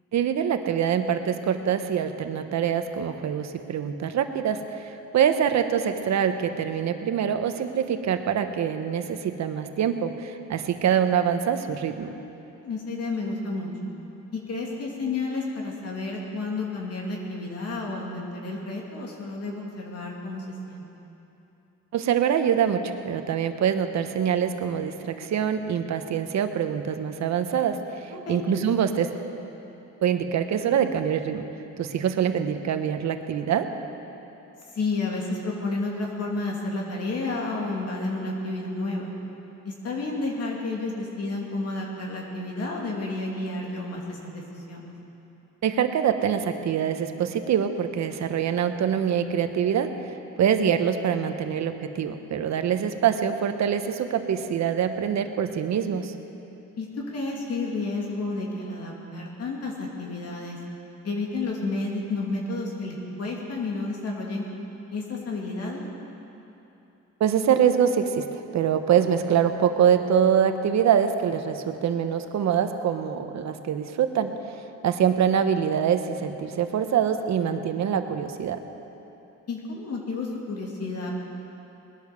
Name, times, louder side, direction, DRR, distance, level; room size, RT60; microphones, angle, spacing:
voice 1, 0.1-12.1 21.9-29.1 30.0-31.5 31.8-33.7 45.6-56.1 67.2-74.3 74.8-78.6, right 8 dB, 65° right, 8 dB, 1.1 m, -24 dB
voice 2, 12.6-13.7 14.3-21.1 28.1-28.4 34.7-39.1 39.7-44.4 44.7-44.9 56.8-60.6 61.0-64.4 64.9-65.8 79.5-81.2, left 3 dB, 55° left, -2 dB, 2.7 m, -31 dB
19.5 x 10.5 x 6.8 m, 3.0 s
cardioid pair, 90°, 30 cm